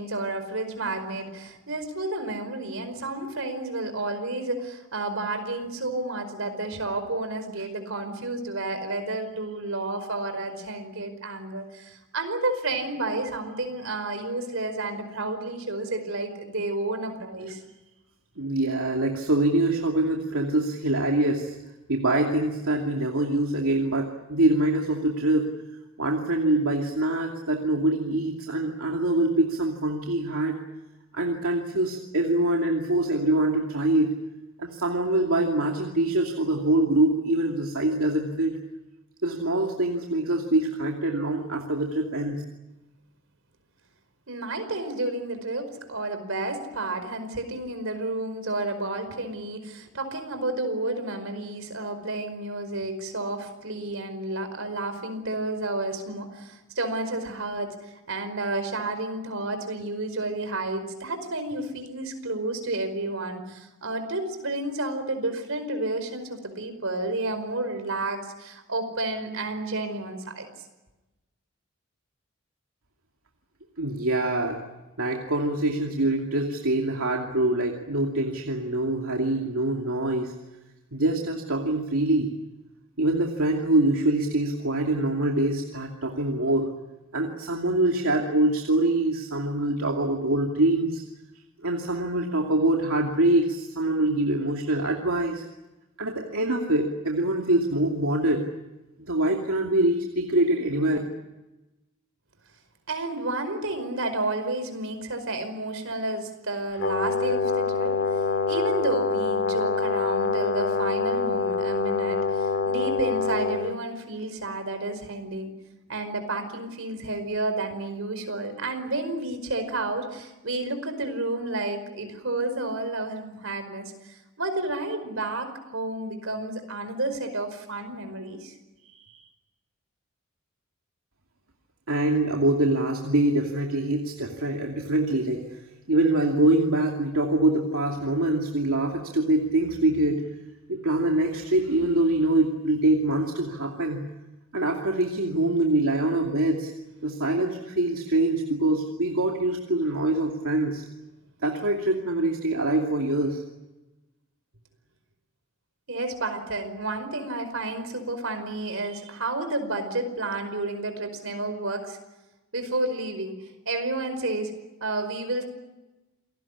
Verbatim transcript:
or a fridge magnet just for the memory. And some friends will always uh, bargain so much that the shop owners get confused whe- whether to laugh or uh, get anger. Another friend buys something uh, useless and proudly shows it like they own a prize. Yeah, like souvenir shopping with friends is hilarious. We buy things that we never use again, but they remind us of the trip. One friend will buy snacks that nobody eats, and another will pick some funky hat and confuse everyone and force everyone to try it. And someone will buy matching t-shirts for the whole group, even if the size doesn't fit. The small things makes us feel connected long after the trip ends. Night times during the trips are the best part, and sitting in the rooms or a balcony, talking about the old memories, uh, playing music softly and la- uh, laughing till our sm- stomachs hurts, and uh, sharing thoughts we usually hide. That's when you feel close to everyone. Uh, trips brings out the different versions of the people. They are more relaxed, open, and genuine sides. Yeah, night conversations during trips stay in the heart, bro. Like, no tension, no hurry, no noise. Just us talking freely. Even the friend who usually stays quiet in normal days start talking more. And someone will share old stories, someone will talk about old dreams, and someone will talk about heartbreaks, someone will give emotional advice. And at the end of it, everyone feels more bonded. The vibe cannot be reached, recreated anywhere. And one thing that always makes us emotional is the last day of the trip. Even though we joke around till the final mom- uh, minute, deep inside everyone feels sad that is ending, and the packing feels heavier than usual. And when we check out, we look at the room like it holds all our madness. But the ride back home becomes another set of fun memories. And about the last day definitely hits different uh, differently. Like, even while going back, we talk about the past moments, we laugh at stupid things we did, we plan the next trip even though we know it will take months to happen. And after reaching home, when we lie on our beds, the silence feels strange because we got used to the noise of friends. That's why trip memories stay alive for years. Yes, Patan. One thing I find super funny is how the budget plan during the trips never works before leaving. Everyone says, uh, we will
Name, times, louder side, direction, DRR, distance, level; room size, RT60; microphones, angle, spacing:
voice 1, 0.0-17.6 44.3-70.5 102.9-115.5 115.9-128.5 128.9-129.2 155.9-162.0 162.5-164.5 164.8-165.4, right 2 dB, 70° right, 8 dB, 5.1 m, -31 dB
voice 2, 18.4-21.5 21.9-25.5 26.0-30.6 31.1-34.1 34.6-38.6 39.2-42.4 73.8-74.6 75.0-80.3 80.9-82.3 83.0-86.7 87.1-91.0 91.6-95.4 96.0-98.5 99.0-101.0 131.9-135.6 135.9-140.2 140.7-144.0 144.5-146.7 147.0-150.8 151.4-153.4, right 1 dB, 85° right, 1 dB, 2.7 m, -24 dB
Brass instrument, 106.8-113.8, left 4 dB, 60° left, 2.4 m, -25 dB
28.5 x 18.5 x 9.9 m, 1.0 s
head